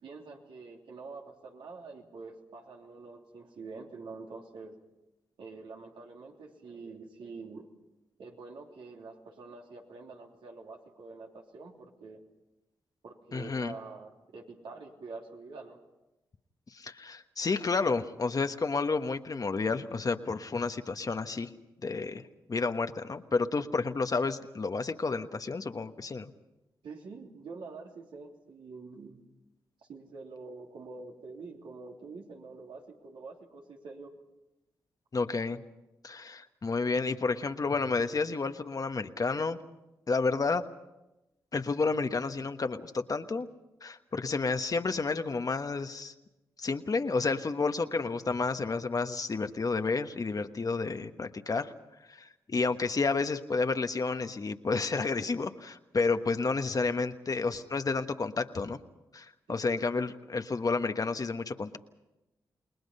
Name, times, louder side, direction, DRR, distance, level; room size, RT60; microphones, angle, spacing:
voice 1, 0.0-4.8 5.4-7.7 8.2-12.2 13.0-15.8 26.8-29.2 29.9-34.1 59.5-59.8, right 4 dB, 75° right, 0 dB, 3.2 m, -46 dB
voice 2, 13.3-13.7 16.7-21.5 21.8-22.2 22.5-26.3 35.1-35.6 36.0-39.6 40.1-40.6 41.5-43.5 43.8-46.1 46.6-51.7 52.1-58.8 59.1-61.8, left 4 dB, 45° left, 8 dB, 1.3 m, -30 dB
28.5 x 20.0 x 5.5 m, 0.97 s
supercardioid pair, 50°, 9 cm